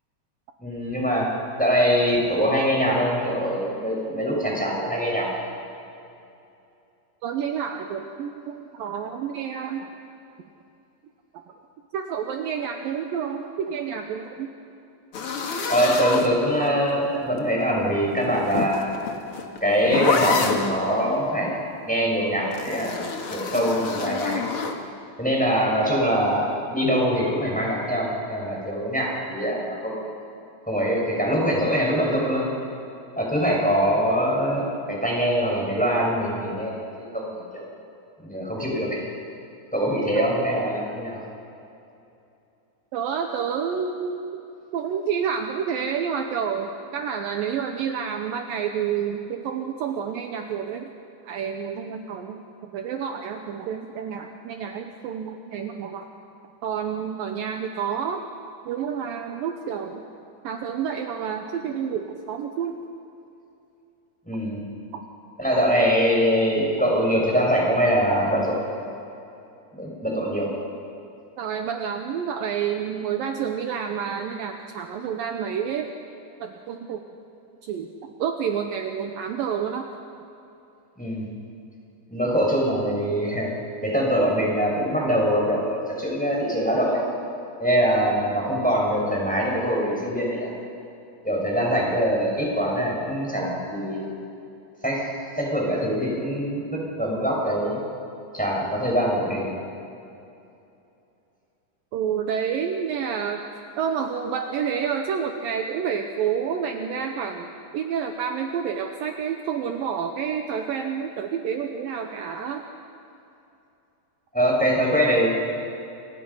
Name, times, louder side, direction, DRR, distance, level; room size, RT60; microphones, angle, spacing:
voice 1, 0.6-1.3 1.6-5.4 15.7-19.0 19.6-21.6 21.8-23.0 23.3-24.4 25.2-30.0 30.7-32.5 33.2-36.8 37.1-37.6 38.2-39.0 39.7-41.2 64.3-64.6 65.4-68.6 69.7-70.5 81.0-81.3 82.1-83.5 83.8-87.0 87.6-90.5 91.2-94.1 94.8-95.0 95.4-97.8 98.3-99.5 114.3-115.3, equal, ahead, -3 dB, 5.8 m, -23 dB
voice 2, 7.2-9.9 11.9-14.5 40.2-40.3 42.9-44.4 44.7-50.9 51.2-52.4 52.7-56.1 56.6-58.2 58.7-60.1 60.4-62.8 64.9-65.0 71.4-75.9 76.4-77.0 77.6-79.9 80.2-80.3 101.9-103.4 103.8-112.6, right 7 dB, 70° right, 4 dB, 2.5 m, -29 dB
sound 1, 15.1-16.9 18.1-20.8 22.5-24.8, left 5 dB, 50° left, 1.8 m, -27 dB
29.5 x 25.0 x 5.6 m, 2.8 s
omnidirectional pair, 4.6 m